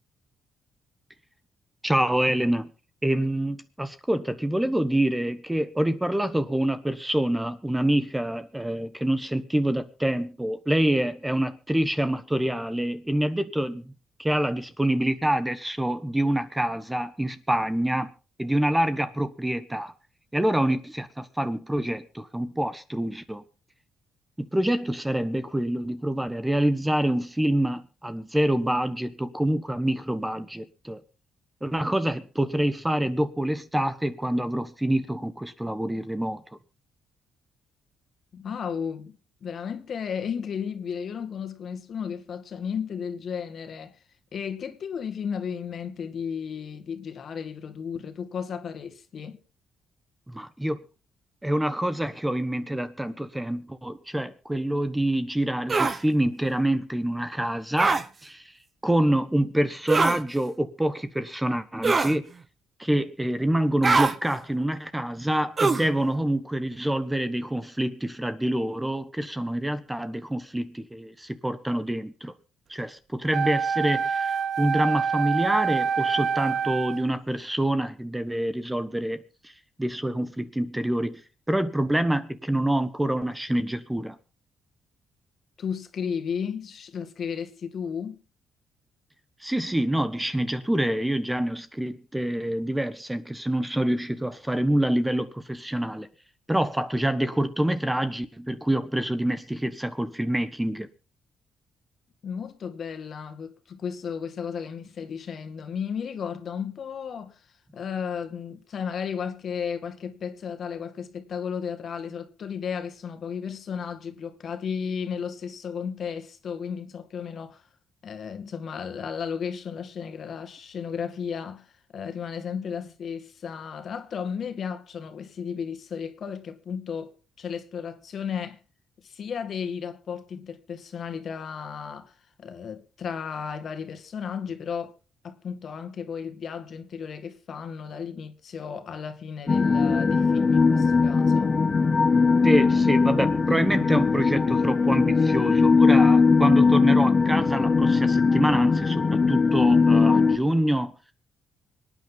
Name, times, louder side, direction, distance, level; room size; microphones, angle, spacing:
voice 1, 1.8-2.7 3.0-13.9 14.2-18.1 18.4-19.9 20.3-23.4 24.4-31.0 31.6-36.4 50.3-50.8 51.4-58.5 58.8-62.3 62.8-72.3 72.7-79.5 79.8-81.2 81.5-84.2 89.4-96.1 96.5-100.9 142.4-150.9, right 1 dB, 10° right, 1.2 m, -26 dB
voice 2, 38.3-44.0 44.3-49.4 85.6-88.2 102.2-107.5 107.7-117.6 118.0-128.6 129.0-135.0 135.2-141.5, left 7 dB, 55° left, 2.0 m, -34 dB
sound 1, 55.7-56.0 57.8-58.0 59.9-60.2 61.8-62.2 63.8-64.2 65.6-65.9, right 4 dB, 35° right, 1.2 m, -22 dB
Wind instrument woodwind instrument, 73.3-77.1, right 6 dB, 55° right, 0.6 m, -26 dB
sound 2, 139.5-150.4, left 4 dB, 35° left, 0.9 m, -20 dB
25.0 x 9.4 x 4.0 m
cardioid pair, 90°, 0 cm